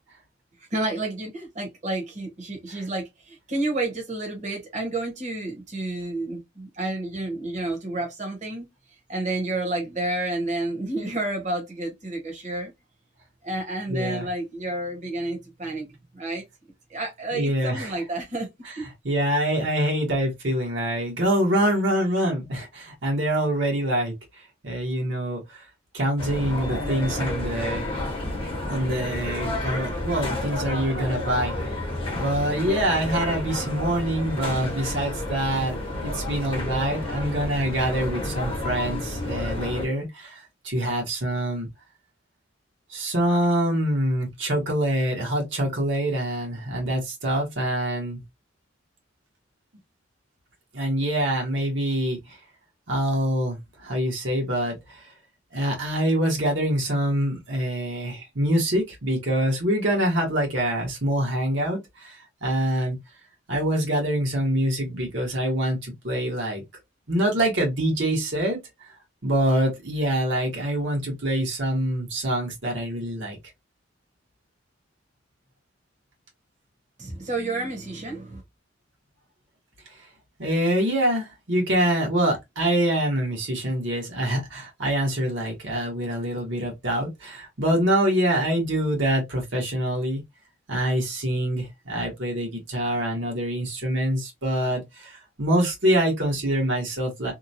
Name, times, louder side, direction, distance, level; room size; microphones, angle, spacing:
voice 1, 0.7-8.7 9.1-12.7 13.4-15.9 16.1-16.4 16.9-18.5 18.8-18.9 77.0-78.4, right 2 dB, 40° right, 1.1 m, -30 dB
voice 2, 13.9-14.3 17.3-17.9 18.6-18.8 19.0-25.6 25.9-27.9 28.7-31.8 32.1-41.7 42.9-48.2 50.7-52.4 52.9-55.1 55.5-63.0 63.5-66.6 67.1-68.9 69.2-73.4 79.9-80.0 80.4-90.2 90.7-97.3, right 1 dB, 65° right, 1.2 m, -25 dB
sound 1, 26.2-39.9, left 1 dB, 25° left, 0.9 m, -30 dB
2.8 x 2.2 x 2.6 m
head